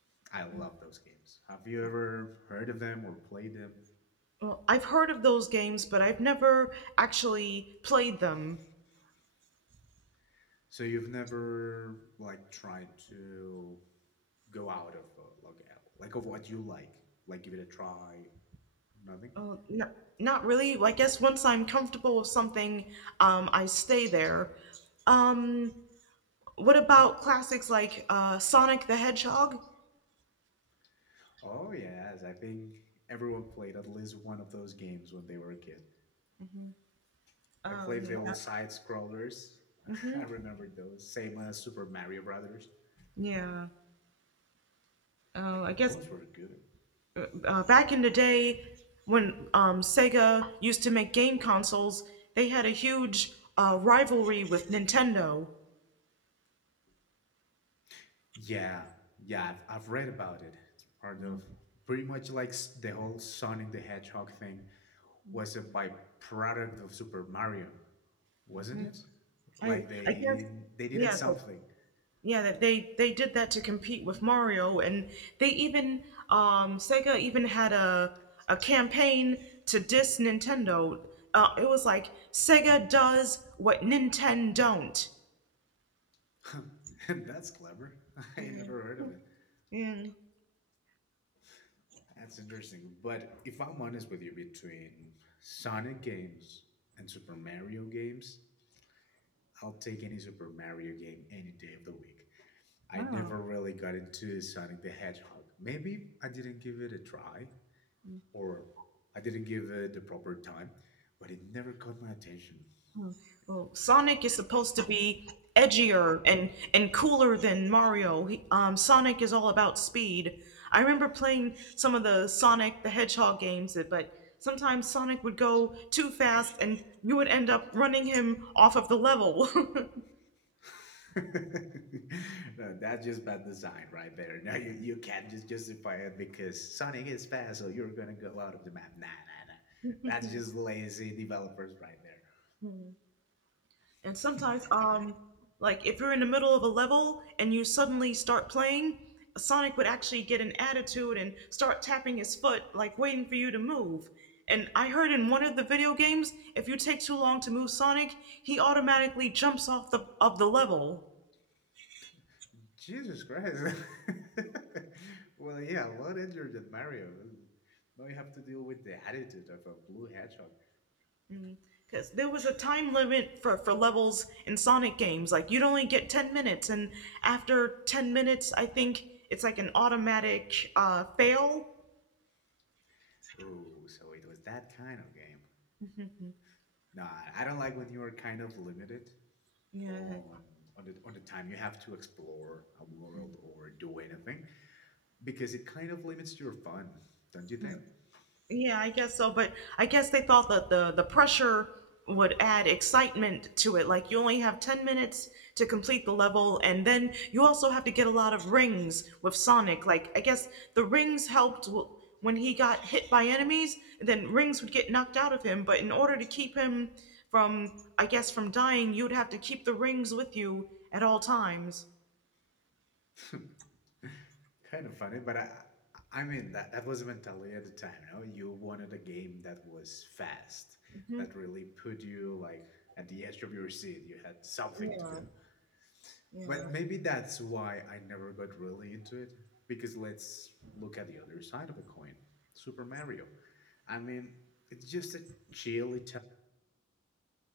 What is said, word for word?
I love those games. Have you ever heard of them or played them? Well, I've heard of those games, but I've never actually played them. So you've never like tried to go out of uh, like like of what you like, like give it a try. Nothing. Uh, no, not really. Well, I guess once I'm comfortable with something, um, I stay there. Um, what about classics like uh, Sonic the Hedgehog? Oh yes, I think everyone played at least one of those games when they were a kid. I Oh played the old yeah. side scrollers. I remember those. Same as Super Mario Brothers. Yeah. Uh, Like I guess those were good. uh, back in the day when um, Sega used to make game consoles, they had a huge uh, rivalry with Nintendo. Yeah, yeah, I've, I've read about it. It's part of pretty much like s- the whole Sonic the Hedgehog thing was a byproduct of Super Mario, wasn't it? I, Like I guess, they they needed yeah, so, something. yeah, that they they did that to compete with Mario, and they even um, Sega even had a a campaign to diss Nintendo. Uh, it was like Sega does what Nintendo don't. That's clever. I never heard of it. Yeah. That's interesting. But if I'm honest with you, between Sonic games and Super Mario games, I'll take any Super Mario game any day of the week. I Oh. never really got into Sonic the Hedgehog. Maybe I didn't give it a try or I didn't give it the proper time, but it never caught my attention. Well, Sonic is supposed to be edgier and, and cooler than Mario. He, um, Sonic is all about speed. I remember playing some of the Sonic the Hedgehog games, but sometimes Sonic would go too fast and you would end up running him off of the level. No, that's just bad design right there. No, you, you can't just justify it because Sonic is fast, so you're gonna go out of the map. Nah, nah, nah. That's just lazy developers right there. And sometimes, um, like if you're in the middle of a level and you suddenly start playing, Sonic would actually get an attitude and start tapping his foot, like waiting for you to move. And I heard in one of the video games, if you take too long to move Sonic, he automatically jumps off the of the level. Jesus Christ. Well, yeah, a lot easier than Mario. Now you have to deal with the attitude of a blue hedgehog. Because there was a time limit for, for levels in Sonic games. Like you'd only get ten minutes, and after ten minutes, I think it's like an automatic uh, fail. Oh, so it was that kind of game. No, I don't like when you are kind of limited Yeah. on on the on the time you have to explore a world or do anything because it kind of limits your fun, don't you think? Yeah, I guess so. But I guess they thought that the, the pressure would add excitement to it. Like you only have ten minutes to complete the level, and then you also have to get a lot of rings with Sonic. Like, I guess the rings helped w- when he got hit by enemies, then rings would get knocked out of him. But in order to keep him from, I guess, from dying, you'd have to keep the rings with you at all times. Kind of funny, but I I mean that that was the mentality at the time. You know, you wanted a game that was fast, that really put you like at the edge of your seat. You had something to Yeah, do. But yeah. maybe that's why I never got really into it. Because let's look at the other side of the coin. Super Mario. I mean, it's just a chill Italian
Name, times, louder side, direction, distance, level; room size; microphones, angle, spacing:
voice 1, 0.3-3.8 10.7-13.8 14.5-16.9 17.3-18.3 19.0-19.3 31.1-32.7 33.1-35.8 37.7-39.6 39.8-42.7 43.0-43.1 45.5-46.6 57.9-58.1 58.4-58.9 59.2-60.7 61.0-61.4 61.9-65.9 66.2-67.8 68.5-69.0 69.6-71.6 86.4-86.7 87.0-89.2 91.4-91.7 92.2-96.6 97.0-98.4 99.5-102.6 102.9-107.5 108.3-108.6 109.1-110.7 111.2-112.6 130.6-142.4 144.1-144.4 162.0-167.5 168.0-170.5 183.0-185.4 186.5-186.6 186.9-189.0 189.9-194.9 195.2-197.0 197.3-197.8 198.1-198.2 223.2-223.5 224.0-224.3 224.6-225.6 226.1-235.3 236.0-239.3 239.7-242.1 242.5-244.3 244.7-245.2 245.5-246.2, left 3 dB, 55° left, 1.3 m, -42 dB
voice 2, 4.4-8.6 19.4-19.9 20.2-24.5 25.1-25.7 26.6-29.6 36.5-36.7 37.6-38.4 39.9-40.2 43.2-43.7 45.3-46.0 47.2-48.6 49.1-52.0 52.4-53.3 53.6-55.5 61.2-61.4 65.3-65.4 68.7-68.9 69.6-70.4 70.9-71.3 72.2-76.0 76.3-78.1 78.5-81.0 81.3-82.1 82.3-85.1 88.4-88.7 89.0-89.1 89.7-90.1 103.0-103.3 108.0-108.2 112.9-113.1 113.5-115.1 115.6-120.3 120.6-124.1 124.4-129.9 139.8-140.1 142.6-142.9 144.0-145.1 145.6-148.9 149.4-154.0 154.5-156.3 156.6-161.0 171.3-171.6 171.9-179.0 179.3-181.6 186.0-186.3 189.7-190.2 193.1-193.3 197.6-197.7 198.5-201.7 202.1-205.3 205.6-211.9 212.2-213.7 214.0-216.9 217.3-217.7 218.0-220.6 220.9-221.8 231.1-231.3 234.8-235.2 236.3-236.5, right 4 dB, 65° right, 0.8 m, -27 dB
29.0 x 13.0 x 3.2 m
head